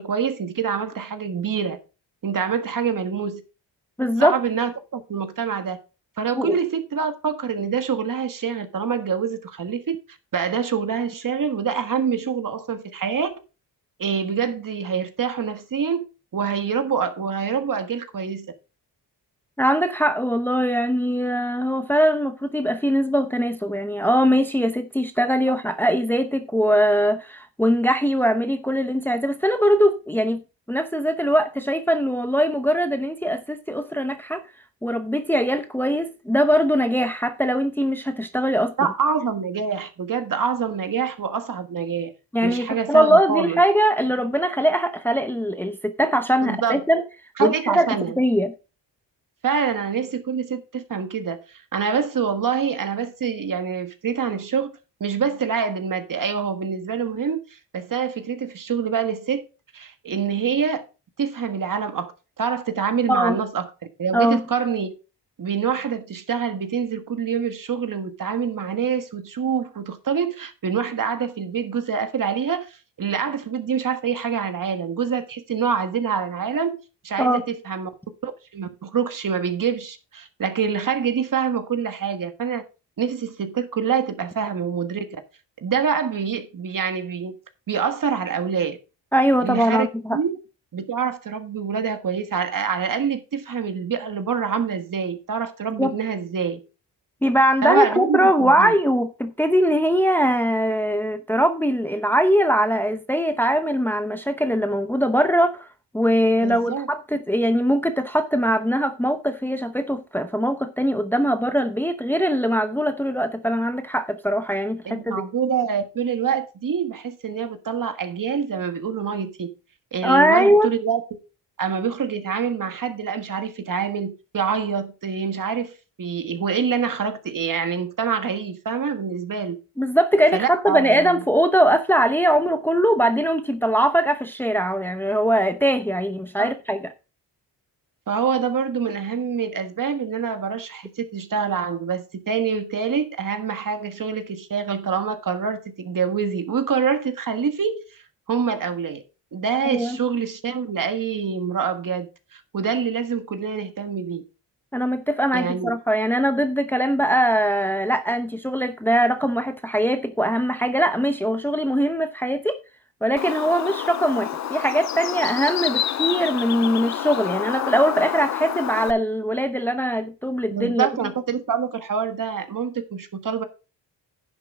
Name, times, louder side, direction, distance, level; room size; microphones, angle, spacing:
voice 1, 0.0-1.8 2.2-3.4 4.2-5.8 6.2-10.0 10.3-13.3 14.0-16.0 16.3-18.5 25.5-25.6 38.8-42.1 42.4-43.6 46.4-46.8 47.4-48.2 49.4-51.4 51.7-54.7 55.0-59.4 59.7-60.8 61.2-62.1 62.4-63.7 64.0-65.0 65.4-76.8 77.0-77.9 78.2-82.6 83.0-85.2 85.6-87.4 87.7-88.8 89.4-89.9 90.1-90.4 90.7-96.6 97.6-98.7 106.4-106.9 114.8-119.5 119.9-121.0 121.6-125.7 126.0-129.6 130.3-131.2 136.4-136.5 138.1-147.8 148.3-149.0 149.3-154.2 155.3-155.7 170.5-173.4, right 7 dB, 50° right, 1.5 m, -25 dB
voice 2, 4.0-4.4 6.4-6.6 19.6-30.4 30.7-34.4 34.8-38.7 42.3-47.0 47.4-47.9 48.2-48.5 63.1-63.4 64.1-64.4 77.2-77.4 89.1-90.2 95.8-96.0 97.2-105.7 105.9-115.2 120.0-120.7 129.8-136.8 149.6-150.0 154.7-162.6 163.0-170.9, equal, 5° left, 0.9 m, -21 dB
Bird, 163.2-168.9, left 11 dB, 40° left, 0.4 m, -28 dB
10.5 x 7.5 x 3.7 m
cardioid pair, 95°, 43 cm